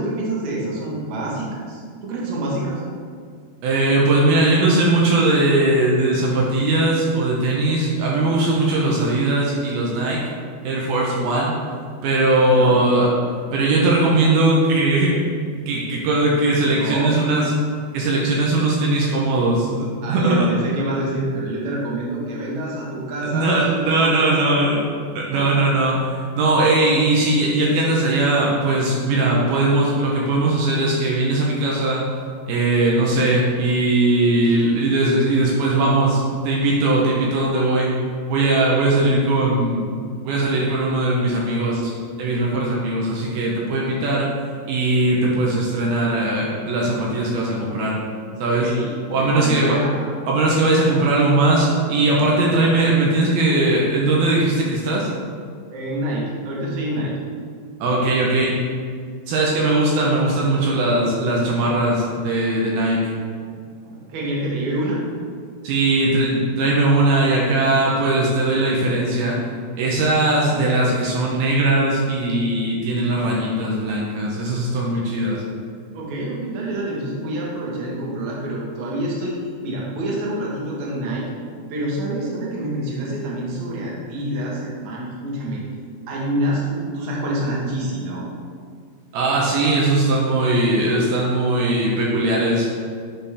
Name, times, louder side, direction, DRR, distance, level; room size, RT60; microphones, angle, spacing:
voice 1, 0.0-2.8 12.5-12.8 16.7-17.1 20.0-24.4 25.3-25.6 48.5-50.1 55.7-57.1 63.4-63.6 63.8-65.0 75.9-81.3 81.7-85.6 86.1-88.3, right 1 dB, 60° right, -4 dB, 2.3 m, -27 dB
voice 2, 3.6-10.2 10.6-11.5 12.0-13.1 13.5-15.3 15.7-17.5 17.9-20.4 23.2-24.8 25.1-32.0 32.5-37.9 38.3-39.9 40.2-41.9 42.2-44.3 44.7-48.0 48.4-48.7 49.1-49.8 50.3-55.1 57.8-58.6 59.3-63.0 65.6-69.4 69.8-75.4 89.1-92.7, right 2 dB, 80° right, -3 dB, 2.7 m, -19 dB
11.0 x 4.3 x 3.5 m, 2.1 s
omnidirectional pair, 4.6 m